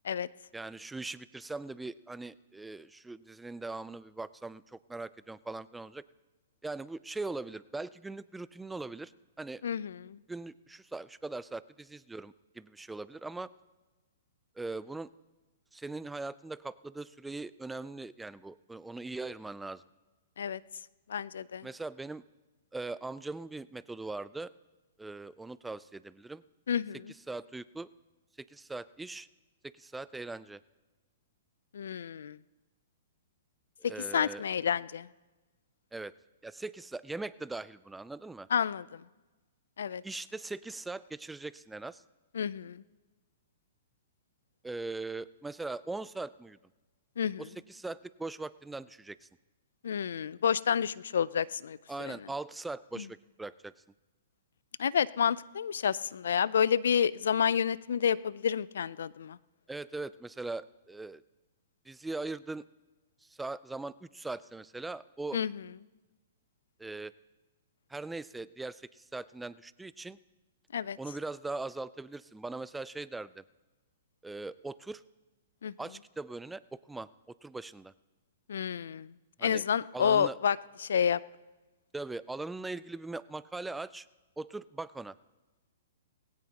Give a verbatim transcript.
Evet. Yani şu işi bitirsem de bir hani e, şu dizinin devamını bir baksam çok merak ediyorum falan filan olacak. Yani bu şey olabilir. Belki günlük bir rutinin olabilir. Hani Hı hı. günlük şu saat şu kadar saatte dizi izliyorum gibi bir şey olabilir ama e, bunun senin hayatında kapladığı süreyi önemli yani bu onu iyi ayırman lazım. Evet. Bence de. Mesela benim e, amcamın bir metodu vardı. E, onu tavsiye edebilirim. Hı hı. Sekiz saat uyku, sekiz saat iş, sekiz saat eğlence. Hmm. Sekiz saat mi E, eğlence? evet. Ya sekiz saat yemek de dahil buna anladın mı? Anladım. Evet. İşte sekiz saat geçireceksin en az. Hı hı. E, mesela on saat mi uyudun? Hı O hı. sekiz saatlik boş vaktinden düşeceksin. Hmm. Boştan düşmüş olacaksın uyku Aynen süreni. altı saat boş vakit bırakacaksın. Evet, mantıklıymış aslında ya. Böyle bir zaman yönetimi de yapabilirim kendi adıma. Evet evet mesela e, diziye ayırdığın sa- zaman üç saatse mesela Hı o hı. e, her neyse diğer sekiz saatinden düştüğü için onu Evet. biraz daha azaltabilirsin. Bana mesela şey derdi. e, otur, Hı hı. aç kitabı önüne okuma. Otur başında. Hmm. En Hani azından o alanını vakti şey yap. tabii alanınla ilgili bir ma- makale aç. Otur bak ona.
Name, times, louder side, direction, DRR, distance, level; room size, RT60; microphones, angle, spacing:
voice 1, 0.5-6.0 6.6-9.1 9.4-9.6 10.3-13.5 14.6-15.1 15.7-19.8 21.6-22.2 22.7-24.5 25.0-26.4 27.3-27.9 28.4-29.3 29.6-30.6 33.8-34.4 35.9-36.1 36.4-38.5 40.0-42.0 44.6-46.6 47.4-49.3 51.9-53.7 59.7-61.2 61.9-62.6 63.2-65.4 66.8-67.1 67.9-70.2 71.0-73.4 74.2-75.0 75.8-77.9 79.4-79.6 79.9-80.4 81.9-84.1 84.4-85.1, right 3 dB, 5° right, 17 dB, 0.4 m, -40 dB
voice 2, 9.6-10.2 20.4-20.6 21.1-21.7 26.7-27.1 31.7-32.4 34.1-35.1 38.5-39.0 39.8-40.0 42.3-42.8 47.2-47.5 49.8-51.8 52.1-52.2 53.0-53.1 54.8-59.4 65.3-65.6 70.7-71.0 75.6-75.7 78.5-79.1 79.4-81.2, left 8 dB, 75° left, 20 dB, 0.4 m, -29 dB
20.0 x 17.0 x 2.9 m, 1.2 s
hypercardioid pair, 135°, 0 cm